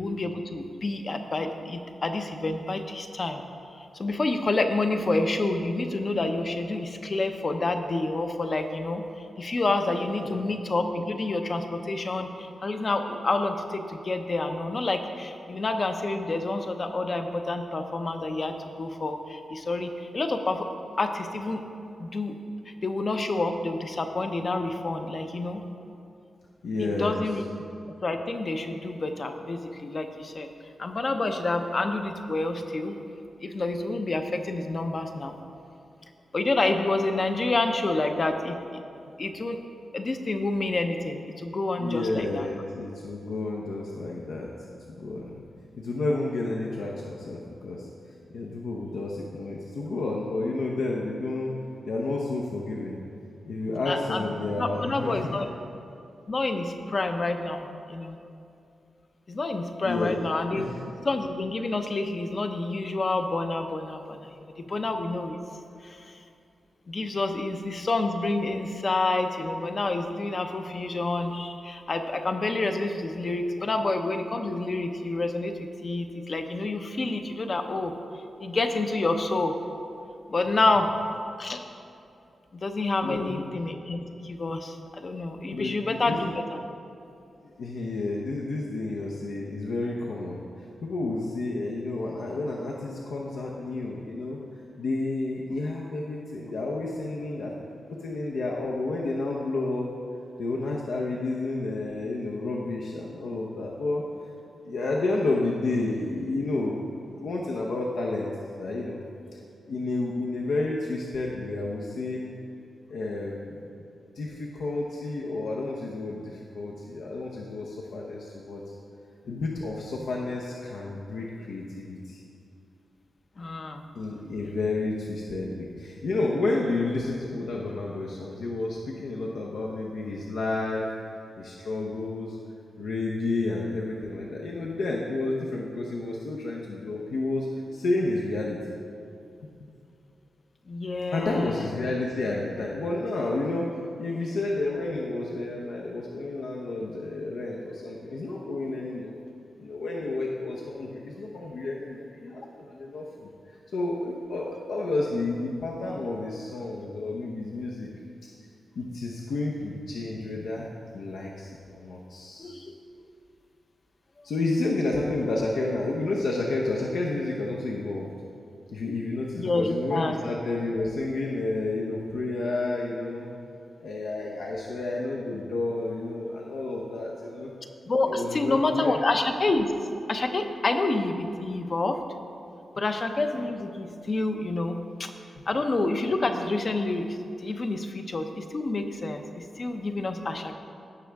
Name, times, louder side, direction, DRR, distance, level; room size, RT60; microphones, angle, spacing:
voice 1, 0.0-3.4 3.7-9.0 9.4-20.7 21.0-21.6 22.0-22.3 22.7-25.6 26.8-27.4 28.0-30.5 30.8-33.0 33.4-35.4 36.3-38.6 39.2-39.6 39.9-42.5 53.9-55.5 56.3-58.2 59.3-60.6 61.0-65.4 65.8-66.1 66.9-75.5 75.8-77.9 78.4-79.6 80.3-80.9 81.4-81.6 82.5-86.6 123.4-123.8 140.7-141.7 162.4-162.8 169.4-170.1 177.9-179.7 180.1-182.0 182.8-185.1 185.5-190.5, left 2 dB, 35° left, 6 dB, 0.6 m, -28 dB
voice 2, 10.1-10.5 26.6-27.2 41.8-45.4 45.7-47.9 48.3-51.5 51.8-53.0 53.5-55.3 59.8-60.2 60.5-60.7 83.0-83.5 85.5-86.2 87.4-90.4 90.8-94.4 94.8-97.5 98.0-99.9 100.4-104.0 104.6-106.8 107.1-109.0 109.7-112.3 112.9-113.6 114.1-118.8 119.2-122.2 123.9-130.9 131.4-132.4 132.8-138.7 139.6-139.7 141.1-149.2 149.6-157.9 158.4-158.5 158.8-160.7 160.9-162.7 164.2-168.1 168.7-173.3 173.8-177.5 178.1-179.0, left 2 dB, 75° left, -2 dB, 0.8 m, -30 dB
16.5 x 6.2 x 3.5 m, 2.6 s
wide cardioid pair, 170°, 0 cm